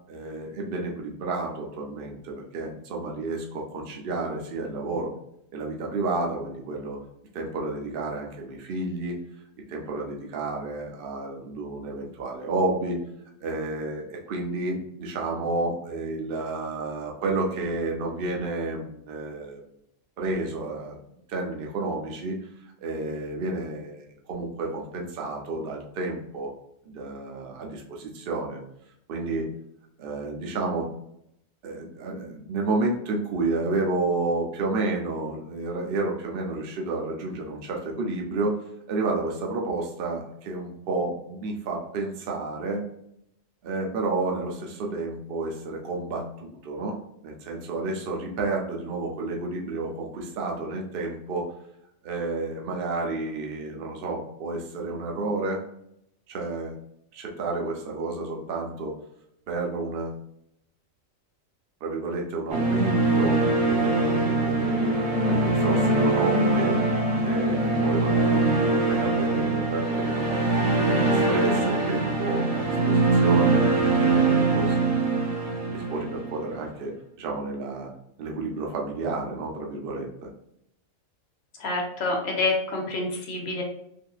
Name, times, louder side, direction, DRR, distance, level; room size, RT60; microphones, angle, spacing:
voice 1, 0.1-5.1 5.5-7.0 7.3-9.1 9.7-13.0 13.4-19.6 20.2-21.0 21.3-22.4 22.8-26.5 26.9-28.6 29.1-29.5 30.0-30.9 31.6-38.6 38.9-42.9 43.6-47.0 47.2-51.5 52.0-55.6 56.3-56.8 57.1-58.9 59.5-60.2 61.8-63.4 63.7-65.0 65.3-66.8 67.2-73.7 74.0-74.8 75.7-77.9 78.2-80.3, right 3 dB, 55° right, 0 dB, 0.7 m, -31 dB
sound 1, 62.5-76.6, right 2 dB, 80° right, 1.2 m, -23 dB
voice 2, 81.6-83.6, left 3 dB, 60° left, 1 dB, 0.9 m, -27 dB
3.5 x 2.6 x 2.3 m, 0.76 s
omnidirectional pair, 1.4 m